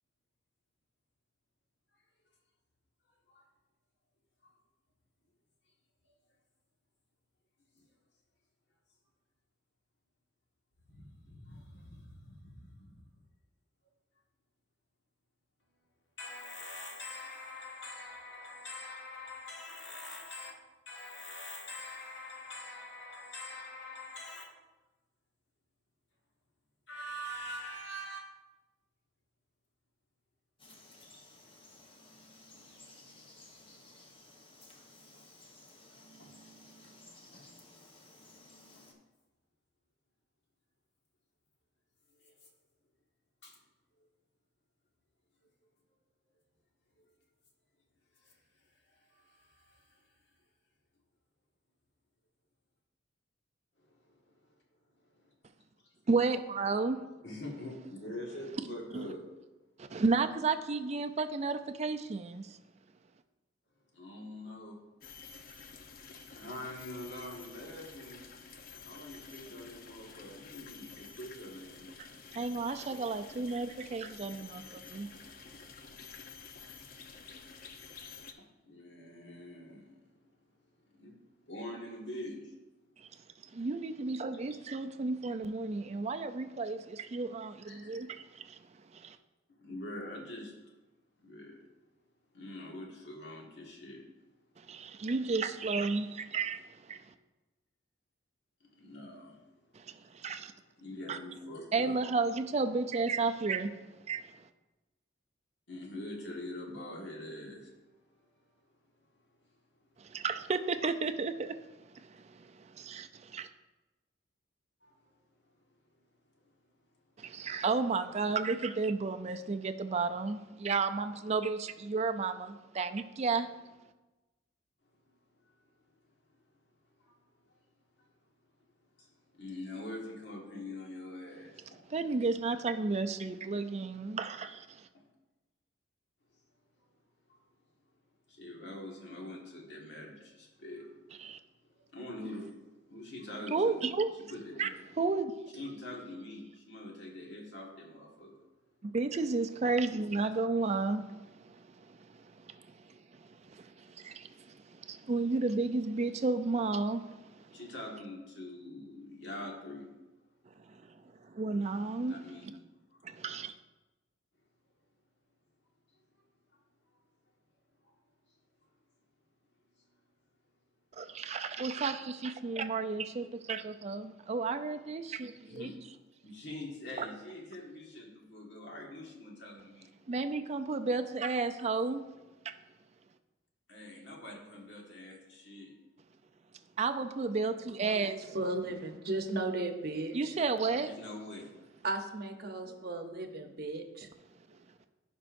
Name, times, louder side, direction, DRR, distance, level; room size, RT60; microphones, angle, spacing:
voice 1, 10.9-12.9 16.2-20.6 20.9-24.5 26.9-28.2 34.7-34.9 35.1-35.3 36.2-36.3 37.3-37.5 38.7-38.8 42.1-42.5 43.4-43.6 47.0-47.1 48.2-48.4 48.9-50.0 53.8-54.5 55.1-55.2 57.2-59.2 63.9-64.8 66.3-68.2 68.8-71.9 77.0-77.2 78.4-80.1 80.9-82.5 87.7-88.1 89.6-90.5 91.2-91.7 92.3-94.1 98.7-99.6 100.0-100.3 100.8-102.0 105.7-107.7 114.8-115.0 125.5-125.6 127.0-127.1 128.0-128.1 129.0-131.8 137.3-137.4 138.3-141.0 141.6-142.6 142.9-143.8 144.3-144.7 145.5-148.4 157.5-159.9 160.6-160.7 162.0-162.5 162.9-163.1 166.9-167.0 167.8-167.9 171.0-171.1 175.4-175.8 176.2-179.9 183.7-185.7 190.8-191.5, left 1 dB, 70° left, -1 dB, 1.8 m, -45 dB
Frog, 30.6-38.9, left 1 dB, 30° left, 1.0 m, -57 dB
voice 2, 56.1-57.0 58.9-59.1 59.8-62.6 72.3-75.1 83.0-83.1 83.5-88.6 88.9-89.2 94.6-97.1 99.7-100.5 101.1-101.2 101.7-103.8 104.1-104.4 110.0-111.6 111.9-113.5 117.2-123.5 131.9-134.9 141.2-141.4 143.5-144.1 144.6-144.7 145.0-145.3 148.8-157.6 160.5-162.2 163.0-163.6 170.9-175.7 177.0-177.1 180.1-182.0 182.4-182.5 186.8-188.4 190.1-190.9, right 4 dB, 35° right, 8 dB, 0.4 m, -33 dB
sound 1, 65.0-78.3, left 5 dB, 50° left, 0.7 m, -50 dB
voice 3, 188.2-190.3 191.8-194.1 194.5-194.6, right 2 dB, 55° right, 6 dB, 0.8 m, -35 dB
15.5 x 5.4 x 2.6 m, 1.1 s
head